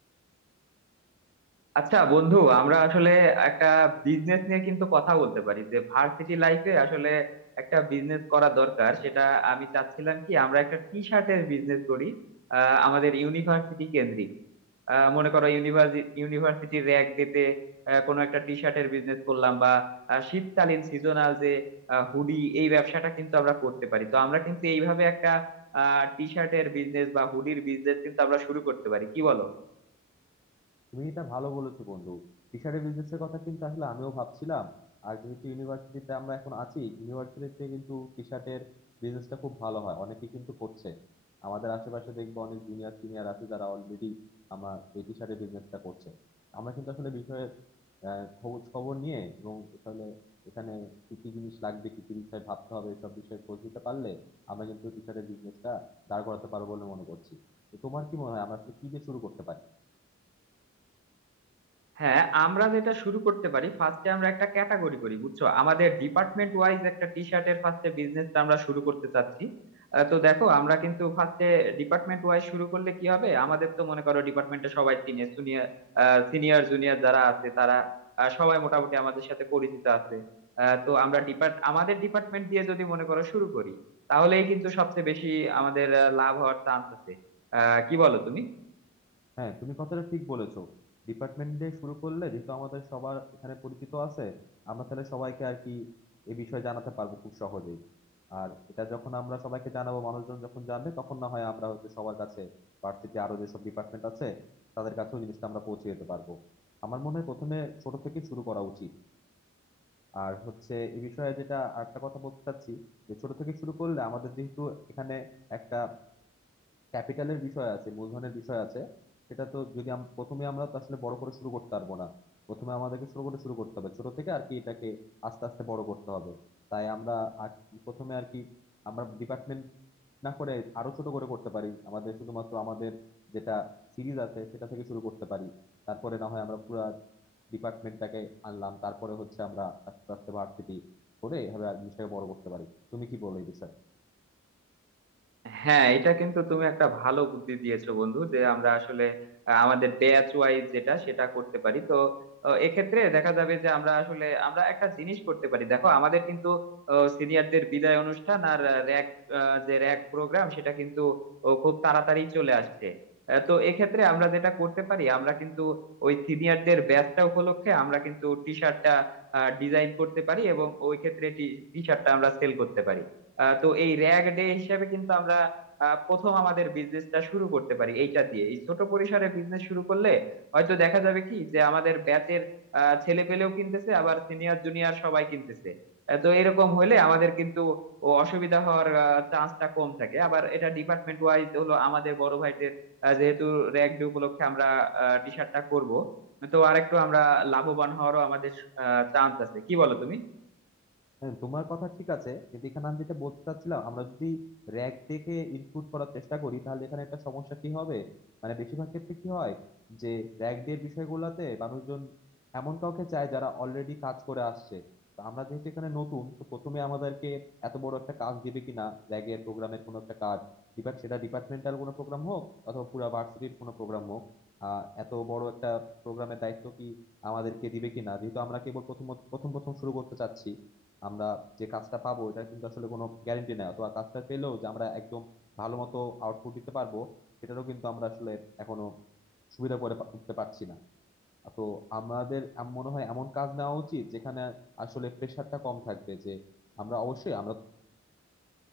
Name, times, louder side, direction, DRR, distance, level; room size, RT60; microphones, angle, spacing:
voice 1, 1.7-7.3 7.6-12.2 12.5-14.3 14.9-17.6 17.9-25.4 25.7-29.5 62.0-69.5 69.9-75.7 76.0-77.9 78.2-80.2 80.6-83.8 84.1-87.2 87.5-88.5 145.4-149.2 149.5-152.1 152.4-162.9 163.3-169.1 169.3-173.1 173.4-175.5 175.8-180.2 180.5-182.5 182.7-185.7 186.1-192.7 193.0-196.1 196.4-200.2, right 5 dB, 60° right, 13 dB, 0.5 m, -24 dB
voice 2, 30.9-32.2 32.5-34.7 35.0-38.7 39.0-41.0 41.4-44.2 44.5-46.1 46.5-47.6 48.0-50.2 50.6-54.2 54.5-57.4 57.7-59.6 89.4-90.7 91.1-94.4 94.7-95.9 96.3-97.8 98.3-102.5 102.8-104.4 104.8-106.4 106.8-108.9 110.1-112.8 113.1-116.0 116.9-118.9 119.3-122.1 122.5-126.4 126.7-128.5 128.9-129.7 130.2-133.0 133.3-135.5 135.9-137.0 137.5-139.8 140.1-140.8 141.2-143.7 201.2-204.4 204.7-208.1 208.4-209.6 209.9-212.1 212.5-214.8 215.2-220.4 220.8-224.3 224.6-230.6 231.0-235.3 235.6-237.1 237.4-239.0 239.6-240.8 241.4-246.4 246.8-247.6, left 3 dB, 20° left, 10 dB, 0.3 m, -37 dB
10.5 x 4.6 x 5.9 m, 0.80 s
head